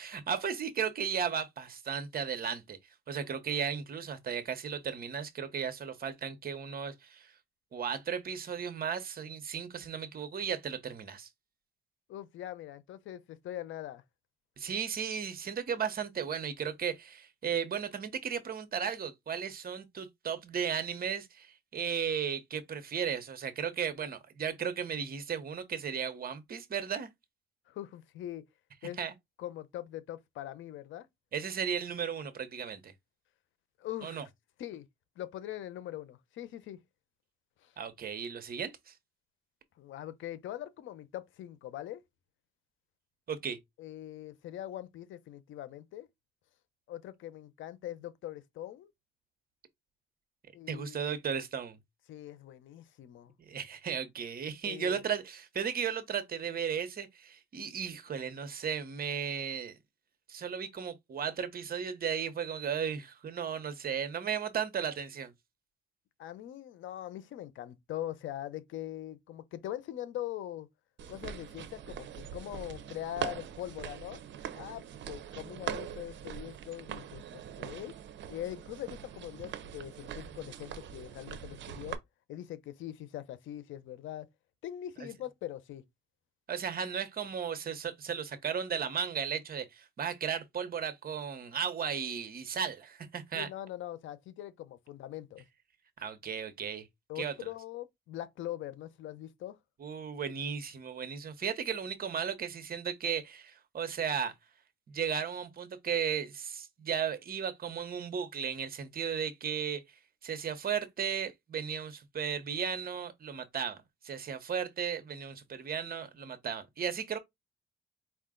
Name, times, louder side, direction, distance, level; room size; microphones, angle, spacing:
voice 1, 0.0-2.8 3.1-7.3 7.7-11.3 14.6-27.1 29.0-29.1 31.3-32.9 34.0-34.3 37.8-38.9 43.3-43.6 50.7-51.8 53.5-59.8 60.3-65.3 85.0-85.1 86.5-93.5 96.0-96.9 97.2-97.3 99.8-104.3 104.9-109.8 110.2-113.8 114.0-117.2, right 7 dB, 50° right, 1.0 m, -35 dB
voice 2, 12.1-14.0 27.7-28.4 28.8-29.0 29.4-31.1 33.8-34.3 34.6-34.9 35.2-36.8 37.6-37.7 39.8-42.0 43.8-46.1 46.9-48.9 50.5-51.1 52.1-53.3 54.6-55.0 66.2-70.7 71.1-74.2 74.5-77.9 78.3-82.0 82.3-84.3 84.6-85.8 93.3-95.4 97.1-99.6, left 12 dB, 80° left, 0.7 m, -42 dB
sound 1, 71.0-81.9, right 9 dB, 70° right, 0.7 m, -42 dB
4.8 x 2.4 x 3.7 m
cardioid pair, 90°, 20 cm